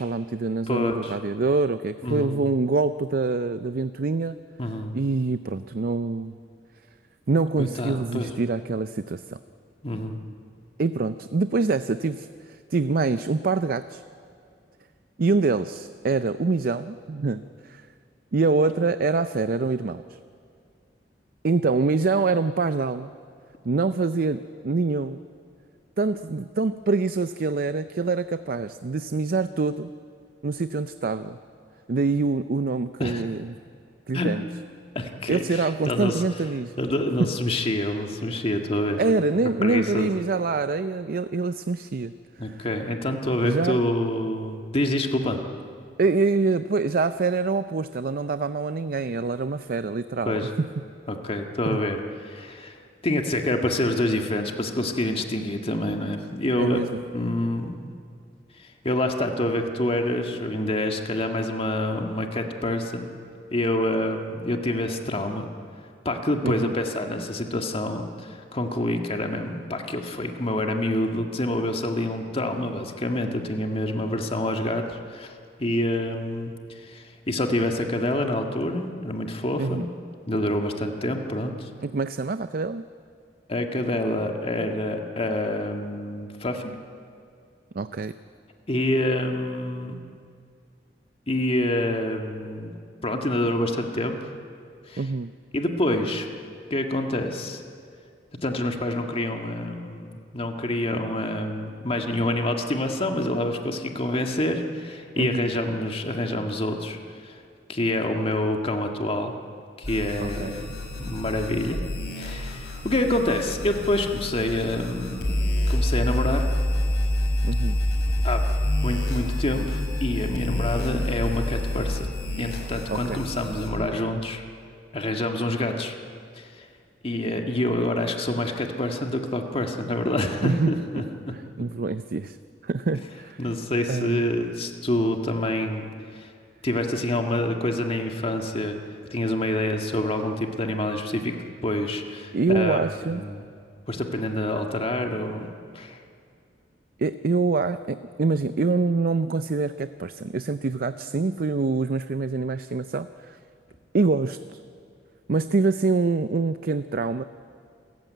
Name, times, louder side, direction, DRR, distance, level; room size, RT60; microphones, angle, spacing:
voice 1, 0.0-4.4 4.9-6.3 7.3-9.4 10.8-14.0 15.2-17.8 18.3-20.0 21.4-23.1 23.6-25.2 26.0-29.9 30.4-31.4 31.9-33.5 34.1-34.5 35.3-36.7 39.0-42.1 42.4-42.7 43.4-43.8 46.0-50.8 51.7-51.8 56.6-57.0 66.4-66.7 79.6-79.9 81.8-82.8 87.7-88.1 95.0-95.3 105.2-105.5 110.2-110.6 117.4-117.8 122.9-123.2 130.4-130.7 131.3-132.4 132.6-133.4 133.9-134.2 142.3-143.2 147.0-153.4 153.9-154.6 155.3-157.2, right 3 dB, 55° right, 12 dB, 0.5 m, -25 dB
voice 2, 0.7-1.2 2.0-2.4 4.6-4.9 7.6-8.3 9.8-10.2 33.0-33.2 34.1-34.3 35.0-36.2 36.8-39.0 39.6-40.1 42.4-45.4 50.3-50.5 51.1-52.7 53.0-56.8 57.1-57.9 58.6-63.1 63.5-65.5 66.1-75.3 75.6-76.5 76.8-79.8 80.3-81.7 83.5-86.7 88.7-90.0 91.3-92.7 93.0-94.3 94.9-95.1 95.5-96.3 96.7-97.6 98.4-107.3 107.7-109.3 109.8-110.7 111.0-111.8 112.2-116.5 118.2-118.4 118.8-124.4 124.9-126.0 126.4-126.7 127.0-131.3 133.4-136.3 136.6-138.8 139.1-141.4 141.6-143.5 143.9-145.5 145.7-146.0, left 1 dB, 35° left, 4 dB, 1.8 m, -27 dB
sound 1, 109.8-123.7, left 1 dB, 70° left, 4.5 m, -27 dB
28.0 x 15.0 x 9.2 m, 2.3 s
head